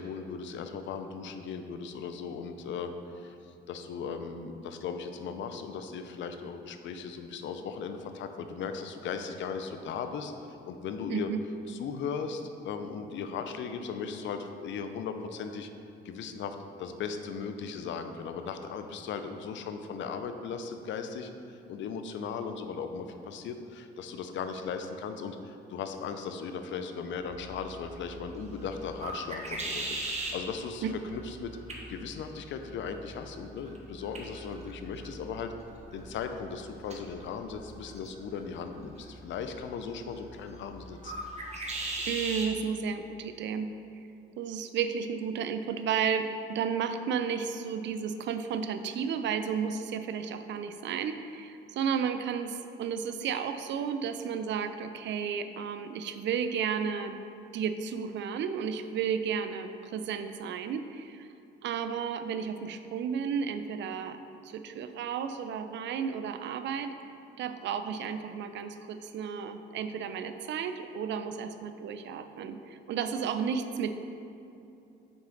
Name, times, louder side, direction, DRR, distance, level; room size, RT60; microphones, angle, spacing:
voice 1, 0.0-11.3 11.7-15.7 16.0-31.5 31.9-35.5 35.9-41.1, left 6 dB, 70° left, 7 dB, 0.5 m, -37 dB
voice 2, 11.1-11.4 30.8-31.0 42.0-43.7 44.4-57.2 57.5-61.3 61.6-64.2 64.4-66.9 67.4-73.9, right 7 dB, 65° right, 9 dB, 0.4 m, -33 dB
sound 1, 27.2-42.5, right 2 dB, 35° right, 0.9 m, -41 dB
6.0 x 4.2 x 3.8 m, 2.7 s
cardioid pair, 90°, 20 cm